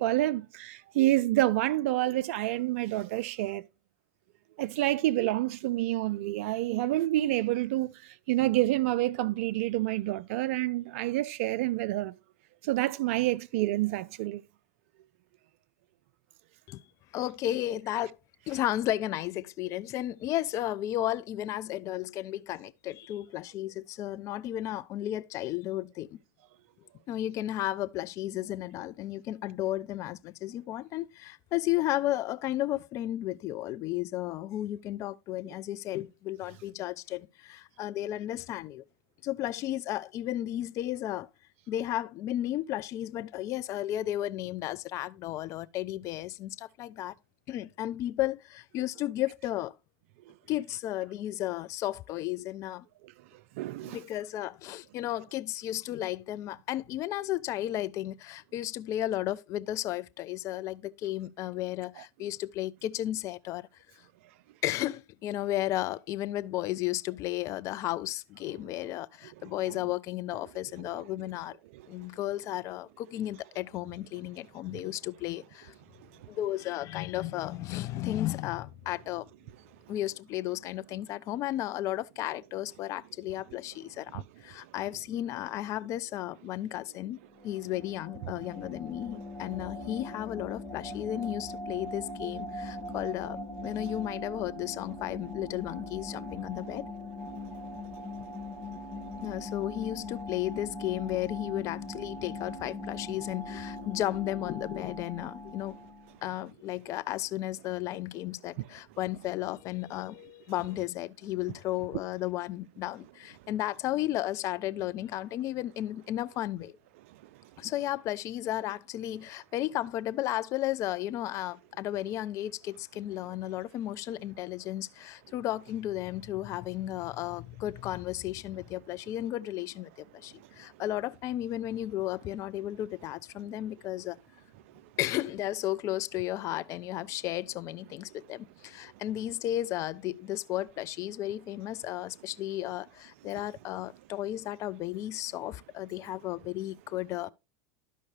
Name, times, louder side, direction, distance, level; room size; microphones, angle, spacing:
voice 1, 0.0-3.6 4.6-7.9 8.3-12.1 12.7-14.4 53.6-54.0 62.0-62.1, right 16 dB, 70° right, 0.4 m, -28 dB
voice 2, 17.1-18.2 18.5-26.1 27.1-38.8 39.2-41.3 41.7-47.2 47.5-49.7 50.5-52.9 53.8-63.7 64.6-71.6 71.9-75.7 76.3-79.3 79.9-87.2 87.4-96.9 99.2-105.8 106.2-116.8 117.6-134.2 135.0-147.3, left 14 dB, 45° left, 0.4 m, -34 dB
sound 1, 87.3-106.2, left 2 dB, 10° left, 1.7 m, -41 dB
12.0 x 5.4 x 3.2 m
hypercardioid pair, 105°, 8 cm